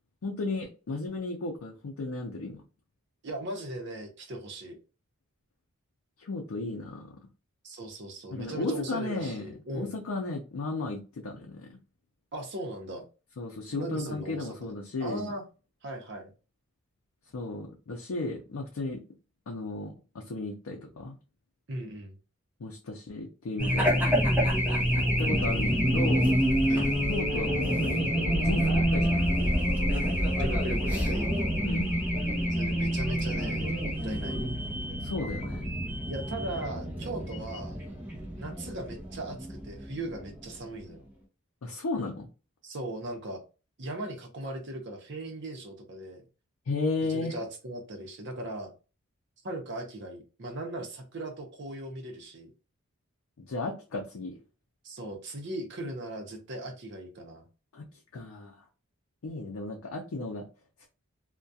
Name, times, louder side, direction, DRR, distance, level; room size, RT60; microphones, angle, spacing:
voice 1, 0.2-2.6 6.2-7.2 8.3-11.7 13.4-15.3 17.3-19.0 19.5-21.2 22.6-23.9 25.2-26.3 27.1-29.5 31.6-31.9 35.0-35.7 41.6-42.3 46.7-47.3 53.5-54.4 57.7-57.9 58.1-58.6 59.2-60.4 60.8-60.9, left 3 dB, 80° left, 1 dB, 0.5 m, -34 dB
voice 2, 3.2-4.8 7.6-10.0 12.3-13.0 13.8-14.7 15.0-15.4 15.8-16.3 21.7-22.2 26.7-27.0 30.4-31.3 32.5-34.5 36.1-37.8 38.3-41.1 42.6-43.4 43.8-46.2 47.1-48.7 49.4-52.5 54.8-57.4, right 1 dB, 55° right, 3 dB, 0.7 m, -38 dB
Race car auto racing / Alarm, 23.6-40.5, equal, 10° right, 0.7 m, -27 dB
2.3 x 2.2 x 2.6 m, 0.33 s
head